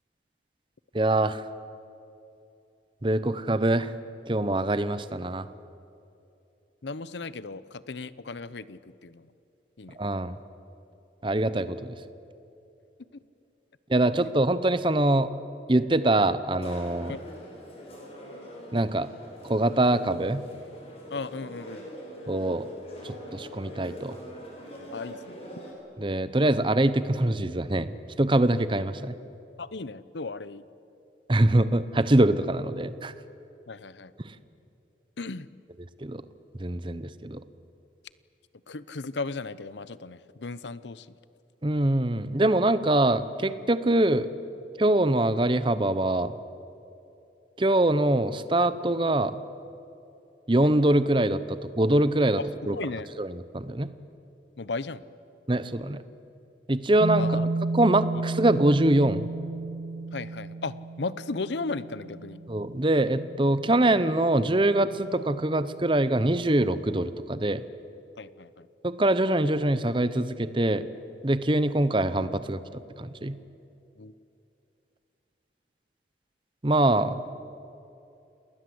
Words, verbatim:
いやー、米国株、今日も上がりましたな。何もしてないけど、勝手にお金が増えていくっていうの。いいね。うん。ありがたいことです。いや、だからちょっと本当にその、言ってた、あのーなんか、小型株あ、うんうんうん。をちょっと仕込みたいと。あ、いいですね。で、とりあえず、アレイテクノロジーズはね、一株だけ買いましたね。あ、いいね。どうあれいい。はちドルとかなので。はいはいはい。ですけど、全然ですけど。く、くず株じゃないけど、まあちょっとね、分散投資。うん。でもなんか、結局、今日の上がり幅は、今日のスタートがよんドルくらいだったと、ごドルくらいだったところからはちドルになったんだよね。もう倍じゃん。ね、そうだね。一応なんか、過去マックスがごじゅうよん。はいはい。あ、マックスごじゅうよんまでいったんだ、逆に。そうで、えっと、去年のじゅうがつとかくがつくらいがにじゅうろくドルとかで、はいはいはい。そこから徐々に徐々に下がり続けて、で、急に今回反発が来たって感じ。まあ、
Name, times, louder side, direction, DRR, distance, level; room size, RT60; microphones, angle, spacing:
voice 1, 0.9-1.4 3.0-3.9 4.3-5.5 10.0-10.4 11.2-12.0 13.9-15.3 15.7-17.2 18.7-19.1 19.4-20.4 22.3-22.7 23.0-24.2 26.0-29.1 31.3-33.1 34.2-34.3 36.0-36.2 36.6-37.4 41.6-44.3 44.8-46.3 47.6-49.4 50.5-52.4 52.7-52.8 53.2-53.9 55.5-56.0 56.7-57.4 57.7-59.3 62.5-67.6 68.8-70.8 71.2-73.4 76.6-77.2, right 1 dB, 25° right, 13 dB, 0.8 m, -24 dB
voice 2, 6.8-9.3 9.8-10.0 17.1-17.2 21.1-21.9 24.9-25.4 29.6-30.6 33.7-34.1 35.2-35.5 38.7-41.1 52.7-53.1 54.6-55.0 57.2-57.5 60.1-62.4 68.2-68.7 74.0-74.1, left 3 dB, 80° left, 17 dB, 0.8 m, -36 dB
sound 1, 16.6-25.7, equal, 35° left, 6.1 m, -43 dB
sound 2, 57.0-66.5, right 3 dB, 55° right, 0.9 m, -34 dB
28.0 x 20.0 x 7.9 m, 2.7 s
head